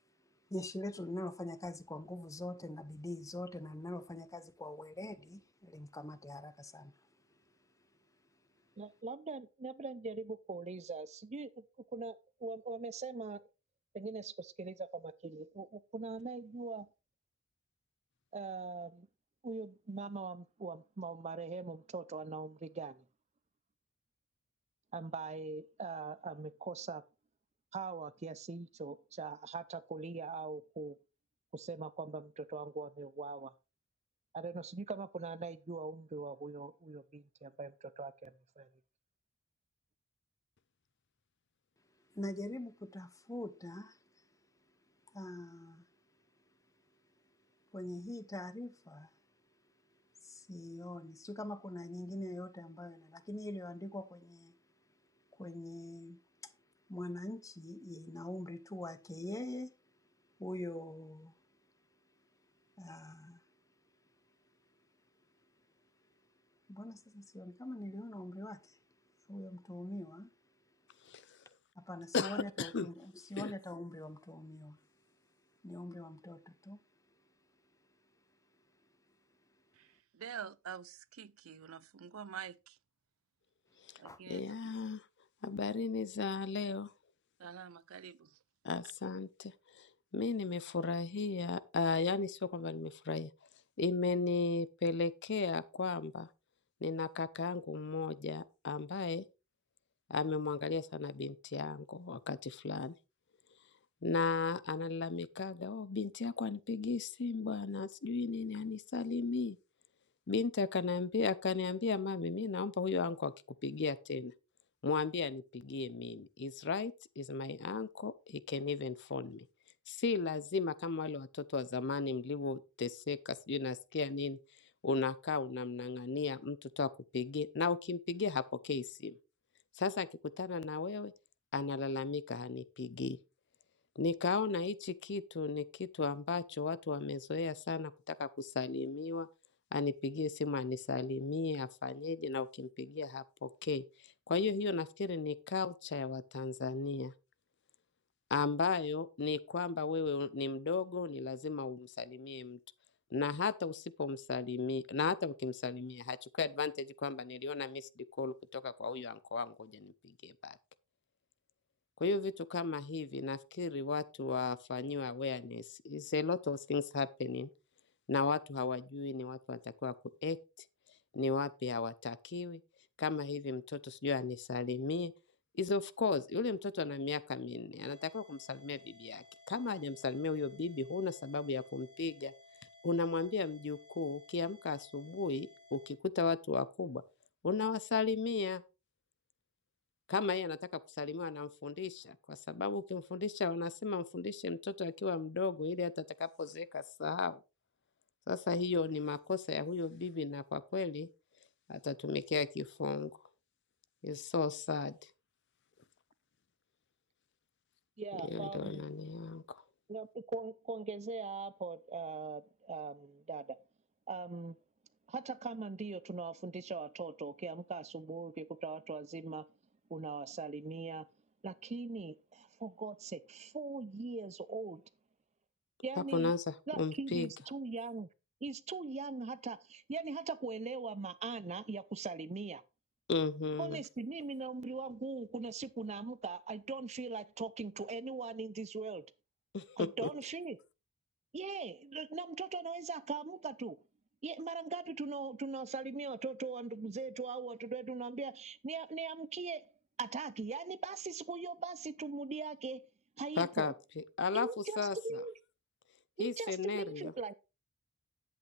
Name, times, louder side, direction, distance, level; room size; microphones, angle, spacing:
voice 1, 0.5-6.9 42.1-44.0 45.1-45.8 47.7-49.1 50.2-54.6 55.3-56.5 56.9-59.7 60.4-61.3 62.8-63.4 66.7-68.8 69.3-70.3 71.8-74.8 75.6-76.8 84.0-84.2, left 1 dB, 15° left, 0.8 m, -44 dB
voice 2, 8.8-11.6 11.9-13.4 13.9-16.9 18.3-19.1 19.4-23.0 24.9-27.0 27.7-31.0 31.5-33.5 34.3-38.7 208.0-208.8 209.9-213.6 214.1-214.6 215.1-219.5 219.9-221.1 221.4-224.8 225.8-226.3 226.7-228.1 228.4-232.6 233.6-239.1 239.8-240.6 241.3-243.8 244.2-249.7 250.0-252.9 253.2-253.7 254.3-255.3 256.2-257.3, right 4 dB, 30° right, 0.5 m, -41 dB
voice 3, 72.1-72.9 73.4-73.5 84.3-85.0 85.4-86.9 88.6-89.9 90.1-93.3 93.8-96.3 96.8-99.2 100.1-102.9 104.0-109.6 110.3-113.3 113.6-114.3 114.8-119.5 119.9-124.4 124.8-129.2 129.8-130.1 130.4-131.1 131.5-133.2 134.0-139.3 139.7-143.8 144.3-147.1 148.3-152.6 153.1-160.6 162.0-167.5 168.1-169.9 170.2-170.4 171.1-172.6 173.0-175.1 175.5-182.3 182.8-187.0 187.4-188.6 190.1-190.6 191.0-195.9 196.2-197.4 198.3-201.1 201.7-203.1 204.0-205.0 208.3-209.6 226.1-227.3 233.1-233.8 239.5-240.1 253.4-255.0 256.2-257.1, left 4 dB, 55° left, 0.6 m, -35 dB
voice 4, 79.7-82.8 84.0-84.7 87.4-88.4, right 8 dB, 80° right, 0.5 m, -47 dB
sound 1, 177.8-185.9, left 2 dB, 75° left, 2.4 m, -59 dB
10.5 x 8.4 x 3.3 m
head